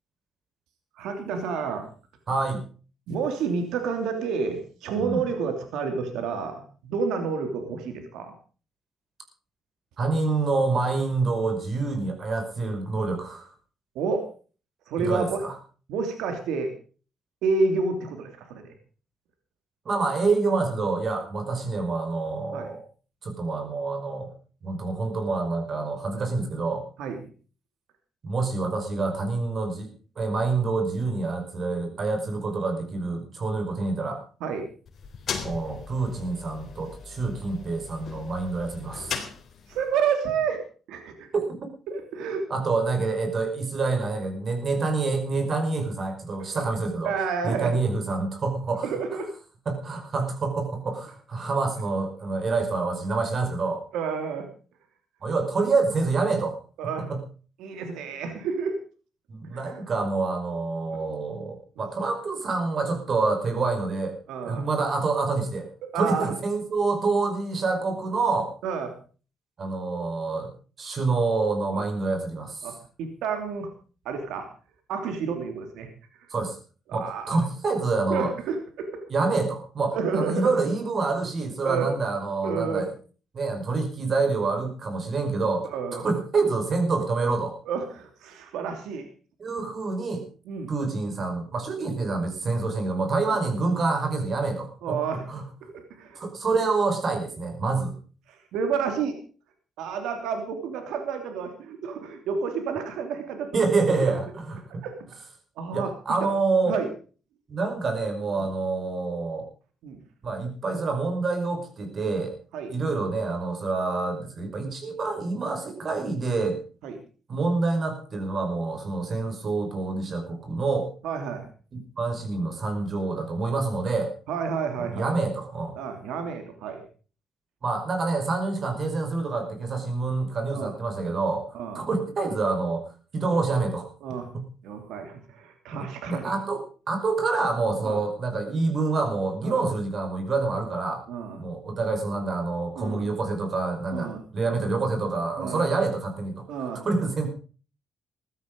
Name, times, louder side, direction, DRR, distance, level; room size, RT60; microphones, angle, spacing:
voice 1, 1.0-1.9 3.1-8.3 13.9-14.3 14.9-15.4 15.9-16.7 17.4-18.7 22.5-22.7 27.0-27.2 34.4-34.7 39.7-40.6 40.9-41.3 41.9-42.4 46.4-46.6 47.0-47.8 48.8-49.3 53.9-54.5 56.8-57.1 57.6-58.8 59.5-59.8 61.8-61.9 64.3-64.6 65.8-66.4 68.6-68.9 71.7-71.8 72.6-73.7 74.0-74.5 74.9-75.9 76.9-77.4 78.1-79.0 79.9-80.5 81.6-81.9 82.4-82.9 85.6-86.0 87.7-89.1 90.5-90.7 93.3-93.4 94.8-95.3 95.7-96.2 98.3-99.2 99.8-103.5 104.8-104.9 105.6-105.9 106.7-106.9 108.4-108.5 109.8-110.0 112.5-112.7 116.8-117.0 121.0-121.5 124.3-125.1 125.7-126.8 130.5-130.7 131.5-131.9 134.0-134.3 134.6-136.3 137.8-138.0 139.4-139.6 141.1-141.4 142.8-143.0 143.9-144.2 145.4-145.6 146.5-146.8, right 5 dB, 90° right, 6 dB, 3.0 m, -30 dB
voice 2, 2.3-2.7 5.0-5.2 10.0-13.5 15.0-15.5 19.9-22.8 23.2-24.3 24.6-26.8 28.2-34.2 35.4-39.2 41.3-41.7 42.5-47.1 47.4-48.9 49.7-53.8 55.2-56.6 56.8-57.2 59.3-64.2 64.4-65.7 66.0-68.5 69.6-70.5 70.8-72.7 76.3-76.6 76.9-78.3 79.1-82.9 83.3-87.6 89.4-90.2 90.7-95.5 96.2-98.0 103.5-104.8 105.7-106.8 107.5-109.5 110.2-112.4 112.7-116.6 117.3-120.9 121.7-124.1 124.8-125.7 127.6-131.5 131.7-132.8 133.1-133.9 134.3-134.5 135.7-141.0 141.4-146.5 146.8-147.3, right 3 dB, 45° right, 6 dB, 5.3 m, -27 dB
sound 1, 34.9-39.9, left 6 dB, 55° left, 3.7 m, -38 dB
16.0 x 12.5 x 5.3 m, 0.39 s
cardioid pair, 90°, 0 cm